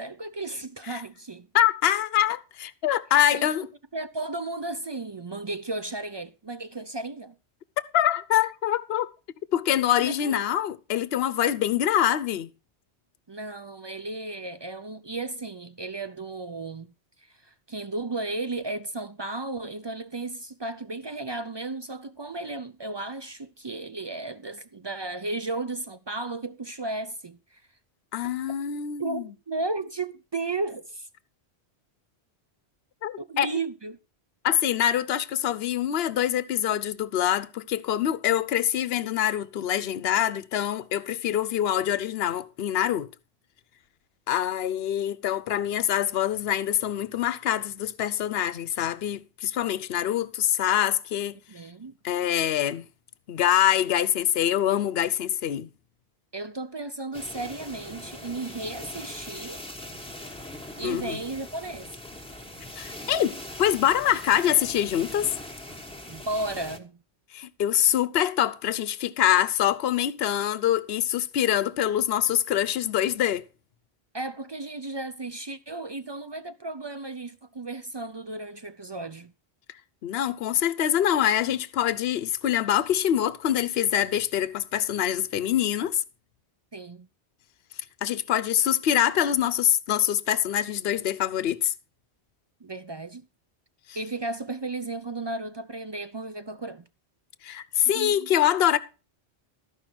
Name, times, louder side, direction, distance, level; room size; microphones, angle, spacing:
voice 1, 0.0-1.5 3.3-3.7 3.9-7.3 10.0-10.6 13.3-16.9 17.2-27.6 29.0-31.1 33.2-34.0 51.5-51.9 56.3-59.6 60.8-61.9 66.1-67.0 74.1-79.3 86.7-87.1 92.6-93.2 94.0-96.9 97.9-98.3, right 2 dB, 45° right, 0.3 m, -34 dB
voice 2, 1.5-3.6 7.9-9.1 9.5-12.5 28.1-29.2 33.0-33.5 34.4-43.1 44.3-51.4 52.0-52.9 53.3-55.7 60.8-61.2 62.8-65.3 67.3-73.5 80.0-86.0 88.0-91.7 97.4-98.8, left 11 dB, 65° left, 0.9 m, -25 dB
sound 1, 57.1-66.8, left 1 dB, 5° left, 1.2 m, -41 dB
13.5 x 5.3 x 5.9 m
omnidirectional pair, 1.1 m